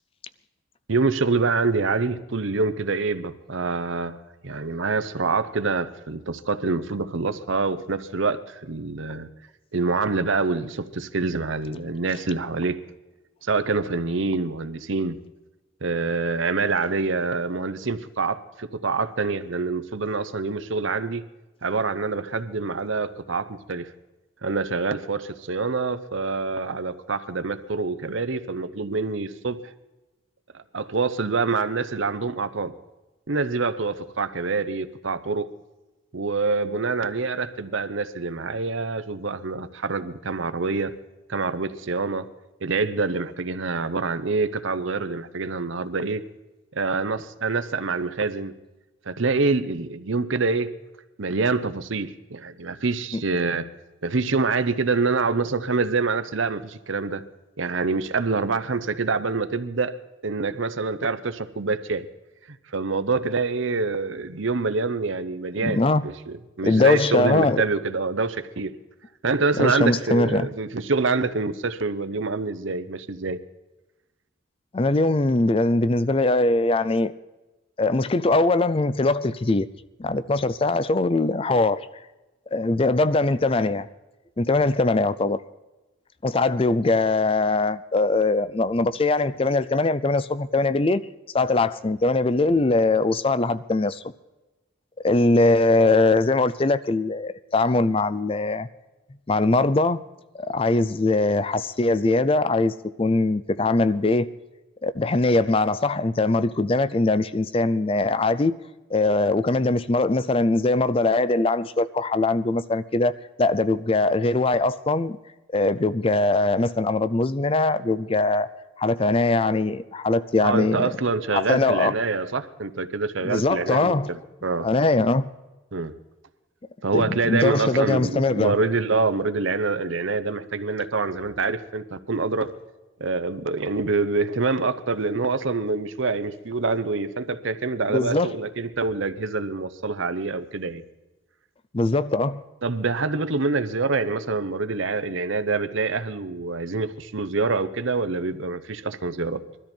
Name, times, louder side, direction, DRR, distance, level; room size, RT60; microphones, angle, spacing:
voice 1, 0.9-4.2 4.4-9.3 9.7-12.8 13.4-15.2 15.8-21.2 21.6-23.9 24.4-29.6 30.5-32.7 33.3-35.5 36.1-40.9 41.3-42.3 42.6-46.2 46.7-48.5 49.1-50.7 51.2-53.7 54.0-57.2 57.6-60.0 60.2-62.1 62.7-68.7 69.2-73.4 120.4-124.7 125.7-125.9 126.8-132.5 133.0-140.8 142.6-149.4, right 4 dB, 70° right, 12 dB, 0.8 m, -26 dB
voice 2, 65.6-66.0 66.6-67.6 69.6-70.5 74.7-77.1 77.8-79.7 80.0-81.8 82.5-83.9 84.4-85.4 86.2-91.1 91.3-94.0 95.0-98.7 99.3-100.0 100.3-104.3 104.8-108.5 108.9-115.2 115.5-118.5 118.8-120.9 121.3-121.9 123.2-124.1 124.6-125.3 126.9-128.6 137.9-138.4 141.7-142.4, left 2 dB, 25° left, 15 dB, 0.4 m, -21 dB
21.5 x 13.0 x 4.4 m, 1.1 s
head